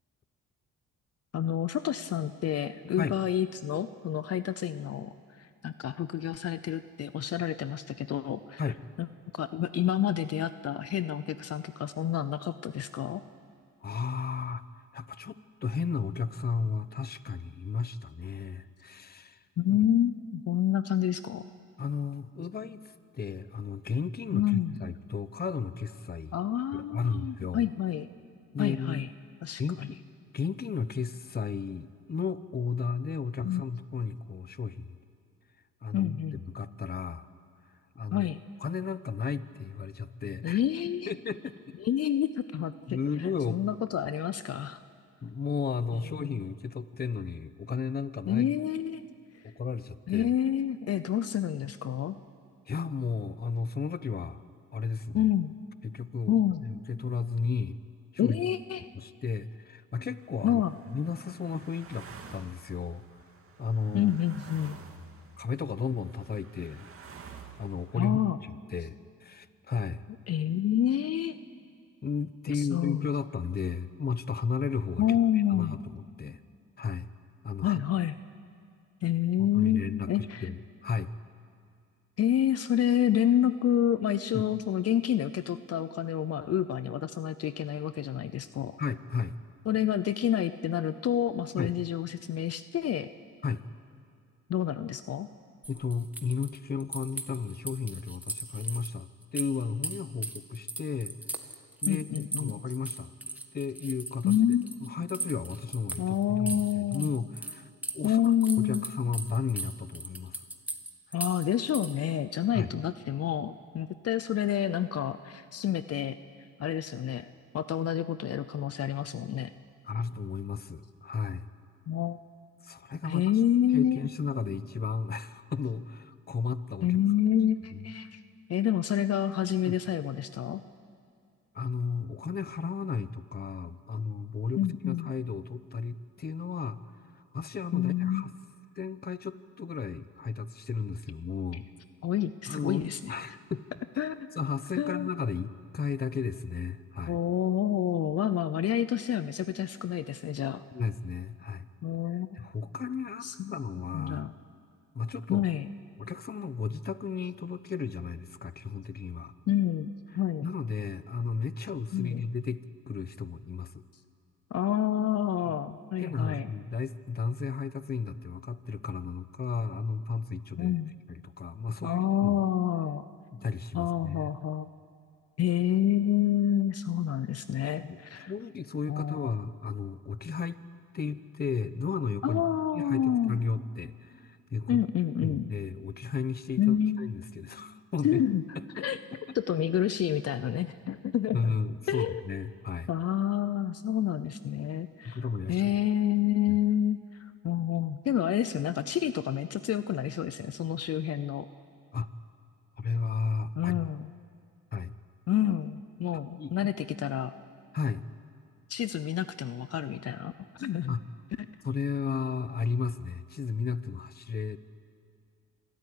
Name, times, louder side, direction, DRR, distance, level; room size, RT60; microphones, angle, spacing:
voice 1, 1.3-8.6 9.0-9.1 9.3-13.2 19.6-21.4 24.3-24.8 26.3-28.1 28.6-29.1 29.4-29.9 33.4-33.6 35.9-36.4 38.1-38.4 40.4-41.1 41.8-44.8 46.1-46.4 48.3-49.0 50.1-52.2 55.1-55.5 56.3-56.6 58.2-58.8 60.4-60.7 63.9-64.8 68.0-68.4 70.3-71.4 72.5-73.1 75.0-75.8 77.6-78.1 79.0-80.5 82.2-88.8 89.7-93.1 94.5-95.3 101.9-102.5 104.2-104.7 106.0-107.1 108.0-108.9 111.1-116.1 116.6-117.3 117.5-119.5 121.9-122.2 123.1-124.1 126.8-128.2 128.5-130.6 134.6-135.1 137.7-138.2 142.0-143.0 144.0-144.3 144.8-145.1 147.1-150.6 151.8-152.5 153.2-153.5 153.9-154.3 155.3-155.7 159.5-159.9 160.1-160.4 161.9-162.2 164.5-166.5 170.6-170.9 171.8-173.1 173.7-174.7 175.4-178.3 178.9-179.3 182.2-183.4 184.7-185.4 186.6-187.0 188.0-188.4 188.8-189.0 189.3-191.6 191.9-192.1 192.9-195.2 195.5-197.0 197.4-201.5 203.6-204.1 205.3-207.3 208.7-211.0, left 11 dB, 55° left, 14 dB, 0.7 m, -28 dB
voice 2, 13.8-14.6 14.9-19.4 19.7-19.8 21.8-26.4 26.9-27.6 28.5-29.1 29.6-30.0 30.3-35.0 35.8-37.3 37.9-38.3 38.6-40.6 41.1-41.5 42.9-43.6 45.2-48.5 49.4-50.3 52.7-54.4 54.7-55.3 55.8-56.3 56.6-57.8 58.1-58.4 59.0-60.6 60.9-63.0 63.6-64.1 65.4-66.9 67.6-69.0 69.2-70.0 72.0-75.2 75.5-76.4 76.8-77.1 77.4-77.8 79.4-81.1 84.3-84.4 88.8-89.3 91.6-91.7 93.4-93.6 95.7-101.2 101.8-103.1 103.5-104.4 104.8-110.4 112.5-112.7 119.8-121.5 122.6-123.3 123.7-127.0 127.7-127.8 129.6-129.7 131.5-136.8 137.1-138.3 138.8-141.7 142.5-143.6 143.9-147.2 150.7-151.7 152.3-154.3 154.9-155.5 156.0-159.3 160.4-163.8 165.4-165.5 166.0-170.7 171.1-172.4 173.3-174.3 177.6-178.0 178.3-180.6 180.9-182.4 182.7-184.8 185.2-188.2 191.3-192.9 195.0-195.7 196.5-196.6 201.9-202.1 202.8-203.8 204.7-204.9 206.1-206.5 207.7-208.0 210.9-211.0 211.6-214.6, left 5 dB, 30° left, 15 dB, 0.9 m, -34 dB
sound 1, 60.2-68.1, right 5 dB, 45° right, 2.4 m, -50 dB
sound 2, 95.6-98.9 99.2-107.6 107.8-111.9, right 1 dB, 5° right, 1.8 m, -37 dB
26.0 x 13.5 x 10.0 m, 2.2 s
cardioid pair, 90°, 30 cm